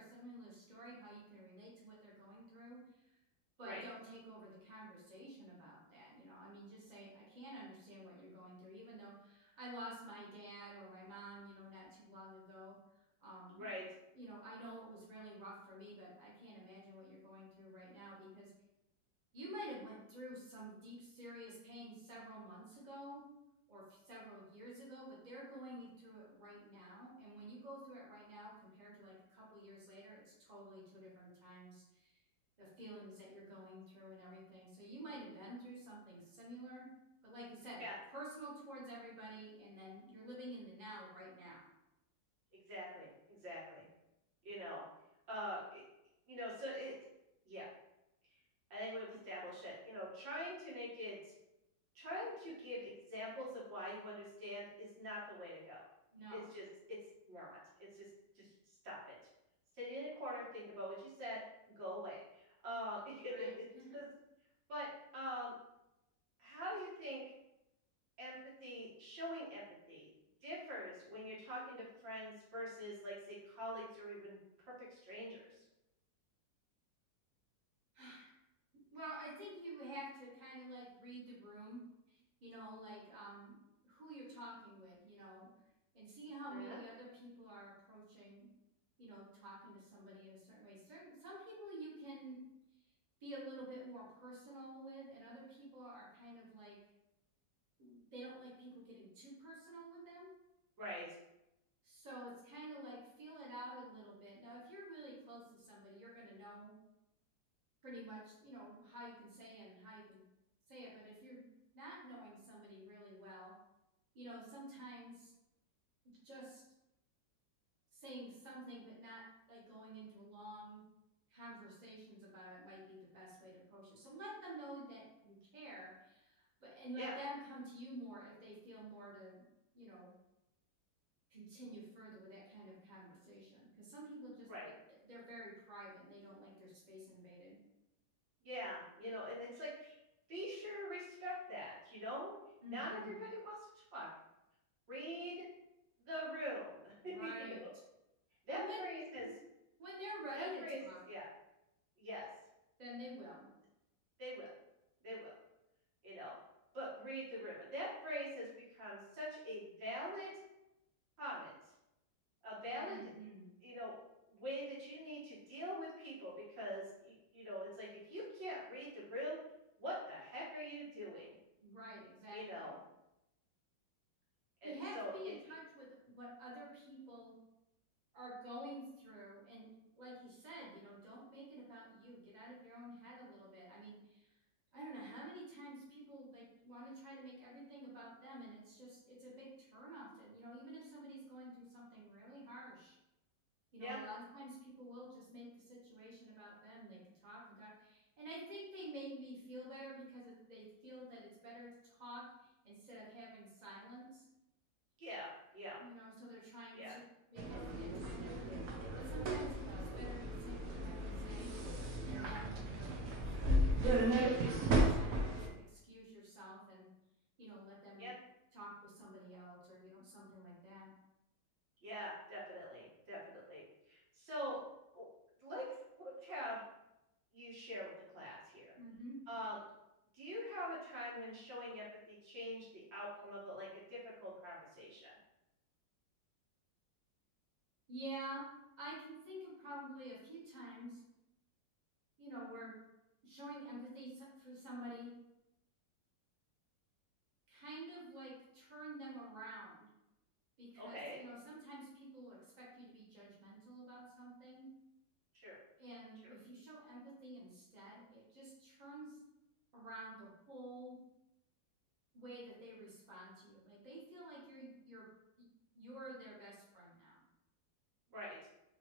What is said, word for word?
Someone's story, how you can relate to what they're going through, but right. don't take over the conversation about that. You know, I mean, just say, I can't understand what you're going through, even though I lost my dad or my mom, you know, not too long ago. Um, right. You know, I know it was really rough for me, but I can't imagine what you're going through right now, because you might have went through some deep, serious pain several months ago or several years ago, but they're going through it right now. And when you go through it right now compared to like a couple years later, it's totally two different times, the feelings that you're going through and everything. So you might have been through something similar, but like you said, yeah. personal towards everybody, and then you're living in the now right now. Exactly, exactly. You know, uh, you know, so it, yeah. I think we've established it. You know, trying to make it, trying to give examples of why you understand is not the way to go. No. It's just, it's not. It's just, just stop it. Stay in a corner, think about what you said, go away. Uh, it, it, it's just, but um, how do you think empathy, showing empathy, differs when you're talking to friends versus, like, say, colleagues or even perfect strangers? Well, I think you have to kind of like read the room, you know, like um, who you're talking with, you know, and see how yeah. many other people are approaching, you know, talking to somebody in a certain way. Certain, some people you can be a little bit more personal with, and other people are kind of like, they don't like people getting too personal with them. Right. So it's kind of like feel it out a little bit. Now, if you're really close to somebody, you're going to know pretty much, you know, how you can say it and how you can say it. But if you're not knowing somebody really well, you know, sometimes just saying something but not like going into long conversations about it might be the best way to approach it. So let them know that you care, but and let yeah. them come to you more if they feel more to, you know, continue further with that kind of conversation. Because some people just, right. they're very private. They don't like their space invaded. Yeah, you know, and it's like, be sure to respect that, you know? Mm-hmm. Not everybody wants to talk. Read the room. Right. You know? That when, phrase is... When they're ready to phrase, talk. Yeah. Yes. Then they will. They will. They will. You know, but read the room. That phrase has become such a valid comment, a valid, mm-hmm. you know, way that you need to deal with people, because, you know, it's like, if you can't read the room, what the heck are you doing? Right, exactly. You know. And you have so to be in touch with what other people are going through, and like you said, you know, don't make it about you. Get out of your own head a little bit. I mean, I don't know how many times people like want to try to make everything about them, and it's just, it's a big turnoff. To, you know, even if somebody's going through something really harsh, you know, yeah. a lot of times people will just make the situation about them. They can talk and talk, and I think they made me feel better because they feel that it's better to talk instead of having silence. Yeah, yeah. You know, so they're trying yeah. to make it forget. But sometimes it's better to say what you have to say. Excuse yourself and, you know, let them yep. talk with somebody else, or, you know, something like that. Yeah, definitely, definitely. So let's, let's have you share with the class here. Mm-hmm. Um, do you have a time when showing empathy changed the outcome of a, like a difficult conversation? Yeah, I can think of probably a few times, you know, where showing empathy for somebody kind of like turned them around. Because, okay. you know, sometimes people will expect you to be judgmental about something. Sure. And sure. if you show empathy instead, it just turns around the whole way that they respond to you. Like, they feel like you're you're you're their best friend now. Right.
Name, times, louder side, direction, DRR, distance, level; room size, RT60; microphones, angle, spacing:
voice 1, 0.0-3.1 3.6-12.7 13.2-13.7 14.1-18.5 19.3-23.2 23.7-32.1 32.6-36.9 37.2-37.8 38.1-41.6 56.1-56.5 63.3-64.0 77.9-78.4 78.9-81.8 82.1-83.5 83.8-85.5 85.9-88.5 89.0-92.4 93.2-96.8 97.8-100.3 101.8-106.7 107.8-110.2 110.7-111.4 111.7-113.5 114.1-115.3 116.2-116.6 117.9-119.2 119.5-120.8 121.3-129.4 129.7-130.1 131.3-134.7 135.0-137.6 142.6-143.2 147.0-147.6 148.5-148.8 149.1-149.3 149.8-151.0 152.8-153.5 162.6-163.5 171.6-172.7 174.6-177.3 178.1-179.7 179.9-184.4 184.7-192.9 193.7-204.2 205.8-207.0 207.3-208.6 208.9-213.2 213.6-216.9 217.4-218.1 218.5-220.9 228.8-229.2 237.9-238.4 238.8-241.0 242.2-242.7 243.2-245.1 247.5-249.9 250.6-254.7 255.8-259.2 259.7-261.0 262.1-265.0 265.4-265.5 265.7-267.2, right 1 dB, 30° right, -6 dB, 1.0 m, -51 dB
voice 2, 42.7-43.8 44.4-44.8 45.3-45.8 46.3-46.9 47.5-47.7 48.7-51.3 52.0-55.8 56.3-57.0 57.3-58.1 58.4-58.5 58.8-59.1 59.8-61.4 61.8-63.6 63.9-64.0 64.7-65.5 66.4-67.2 68.2-70.1 70.4-74.4 74.8-75.6 86.5-86.8 100.8-101.2 127.0-127.1 134.5-134.7 138.4-140.0 140.3-142.3 142.7-144.1 144.9-145.5 146.0-147.7 148.4-149.3 150.3-150.8 151.1-151.3 152.0-152.3 154.2-154.5 155.0-155.3 156.0-156.4 156.7-160.4 161.2-161.5 162.4-163.0 163.6-163.9 164.3-169.4 169.8-171.3 172.3-172.7 174.6-175.3 193.8-194.0 205.0-205.3 205.5-205.8 206.7-206.9 218.0-218.2 221.8-224.6 224.9-225.1 225.4-225.7 226.0-226.6 227.3-228.7 229.3-229.6 230.2-235.2 250.8-251.2 255.3-255.6 256.2-256.3 268.1-268.5, equal, 85° right, -7 dB, 2.1 m, -45 dB
sound 1, 207.4-215.5, right 1 dB, 65° right, 0.8 m, -35 dB
4.4 x 2.7 x 2.8 m, 0.89 s
omnidirectional pair, 2.0 m